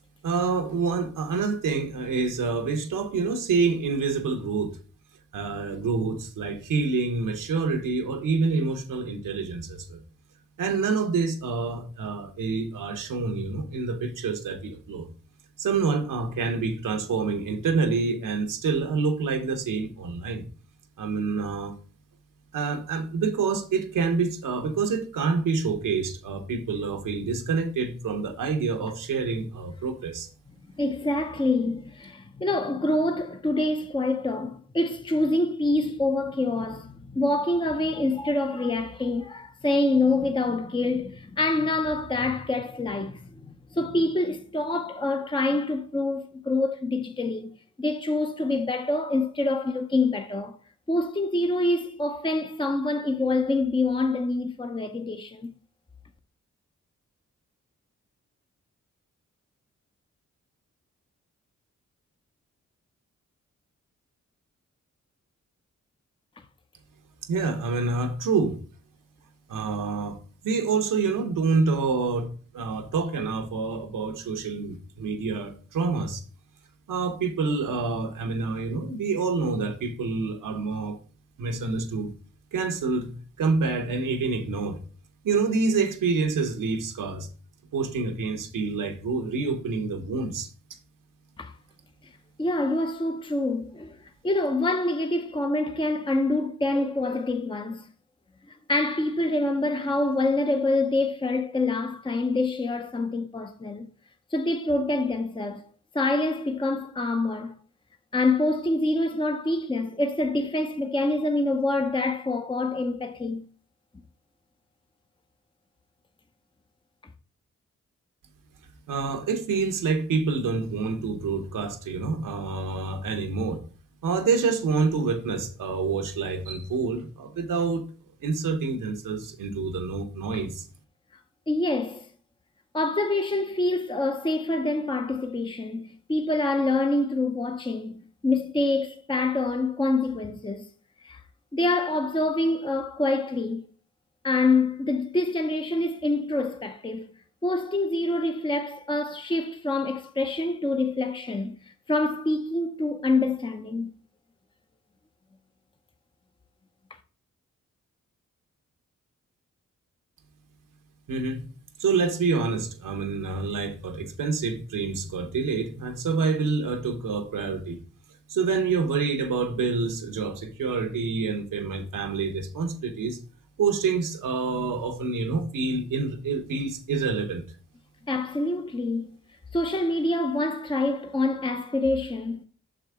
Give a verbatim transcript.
Uh, one another thing uh, is uh, we stop, you know, seeing invisible growth, uh, growths like healing, maturity, or even emotional intelligence as well. And none of these are, uh, i- are shown, you know, in the pictures that we upload. Someone uh, can be transforming internally and still uh, look like the same online. I mean, uh, um, um, because it can be uh, because it can't be showcased. Uh, people uh, feel disconnected from the idea of sharing uh, progress. Exactly. You know, growth today is quieter. It's choosing peace over chaos, walking away instead of reacting, saying no without guilt, and none of that gets likes. So people stopped uh, trying to prove growth digitally. They chose to be better instead of looking better. Posting zero is often someone evolving beyond the need for validation. Yeah, I mean, uh, true. Uh, we also, you know, don't uh, uh, talk enough uh, about social media traumas. Uh, people, uh, I mean, uh, you know, we all know that people are mocked, misunderstood, cancelled, compared, and even ignored. You know, these experiences leave scars. Posting against feel like ro- reopening the wounds. Yeah, you are so true. You know, one negative comment can undo ten positive ones. And people remember how vulnerable they felt the last time they shared something personal. So they protect themselves. Silence becomes armor. And posting zero is not weakness, it's a defense mechanism in a world that forgot empathy. Uh, it feels like people don't want to broadcast, you know, uh, anymore. Uh, they just want to witness, uh, watch life unfold uh, without inserting themselves into the no- noise. Yes, observation feels uh, safer than participation. People are learning through watching mistakes, pattern, consequences. They are observing uh, quietly, and the, this generation is introspective. Posting zero reflects a shift from expression to reflection, from speaking to understanding. hmm So let's be honest. I mean, uh, life got expensive, dreams got delayed, and survival uh, took uh, priority. So when you're worried about bills, job security, and fam- family responsibilities, postings uh, often, you know, feel in, it feels irrelevant. Absolutely. Social media once thrived on aspiration.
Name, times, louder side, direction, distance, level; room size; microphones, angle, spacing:
voice 1, 0.2-4.8 5.3-10.0 10.6-15.1 15.6-20.4 21.0-21.7 22.5-30.3 67.2-68.6 69.5-76.2 76.9-81.0 81.4-82.1 82.5-84.8 85.2-87.3 87.7-90.8 118.9-123.6 124.0-127.9 128.2-130.7 161.1-161.5 161.8-167.8 168.3-173.2 173.6-177.4, right 4 dB, 85° right, 1.0 m, -27 dB
voice 2, 30.8-50.6 50.9-55.5 91.4-91.6 92.4-97.9 98.5-103.9 104.3-105.7 105.9-107.6 108.1-113.4 131.5-132.1 132.7-140.7 141.0-141.2 141.5-143.7 144.2-147.1 147.4-153.9 178.1-179.2 179.5-182.4, left 2 dB, 15° left, 0.7 m, -26 dB
6.5 x 4.8 x 3.5 m
supercardioid pair, 45°, 31 cm